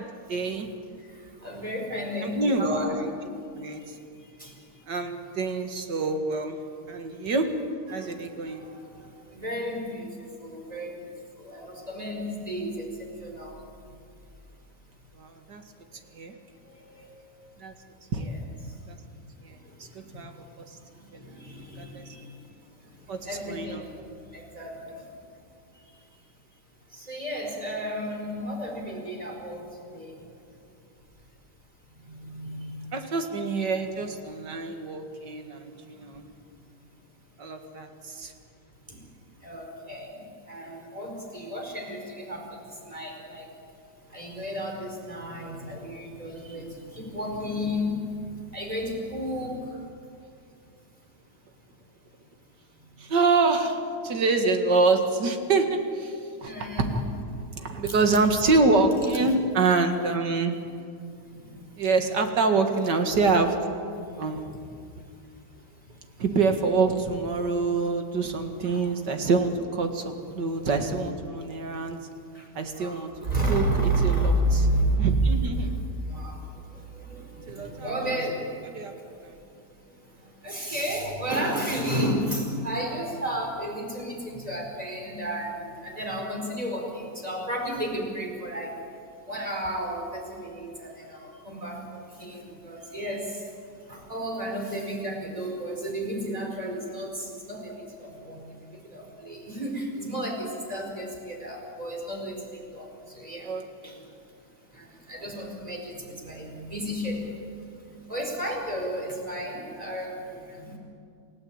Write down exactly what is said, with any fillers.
Day. I'm very fine, I'm thank you. doing How well. are you? Thank you for it. I'm doing so well. And you? How's your day going? Very beautiful, very beautiful. I must comment this day is exceptional. Wow, that's good to hear. That's good to hear. Yes. That's good to hear. It's good to have a positive weather, regardless of what is going on. Everything, exactly. So yes, um, what have you been doing at home today? I've just been here, just online, working, and you know, all of that. Okay. And what's the what schedules do you have for this night? Like, are you going out this night? Are you just going to keep working? Are you going to cook? Oh, today's a lot because I'm still working, and um, yes, after working, I'll still have to um, prepare for work tomorrow, do some things. I still want to cut some clothes. I still want to run errands. I still want to cook. It's a lot. It's a lot. How Well, about you? then, What do you have to plan? okay. Well, actually, I just have a little meeting to attend, and, and then I'll continue working. So I'll probably take a break for like one hour or thirty minutes, and then I'll come back working because yes, all cannot say big like a dog boy. So the meeting actually is not it's not a meeting of work, it's a meeting of play. It's more like a sisters get together, but it's not going to take long. So yeah. Okay. I just want to manage it with my busy schedule. But it's fine though, it's fine. Uh,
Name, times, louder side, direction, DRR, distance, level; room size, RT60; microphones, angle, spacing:
voice 1, 0.3-0.7 2.2-3.1 3.5-3.8 4.9-7.5 7.9-8.6 15.1-15.6 16.1-16.3 17.6-17.7 18.1-18.4 18.9-19.0 19.4-20.3 21.1-21.4 21.8-22.1 23.1-23.2 23.5-23.9 32.9-36.2 37.4-38.3 53.0-56.5 56.8-57.0 57.6-60.6 61.7-63.8 64.2-64.5 66.2-72.0 72.6-73.1 73.4-74.7 75.0-75.8 77.5-78.1 78.7-78.9 79.2-79.3 103.4-104.1, right 3 dB, 70° right, 5 dB, 2.6 m, -26 dB
voice 2, 1.0-2.9 3.6-4.8 7.1-7.2 7.9-11.1 11.4-13.6 13.9-14.0 15.9-16.0 16.4-17.1 18.2-18.4 18.6-18.8 19.5-24.0 24.3-25.2 25.7-26.0 26.9-30.3 31.9-32.9 34.3-34.4 35.1-36.1 38.9-39.0 39.4-43.6 44.1-49.9 52.8-53.0 56.4-56.9 61.0-61.8 64.0-64.2 64.5-66.2 68.6-68.9 70.6-70.7 72.3-88.8 89.2-104.2 104.6-110.8, right 1 dB, 20° right, 0 dB, 4.8 m, -33 dB
28.5 x 17.5 x 8.9 m, 2.4 s
omnidirectional pair, 1.9 m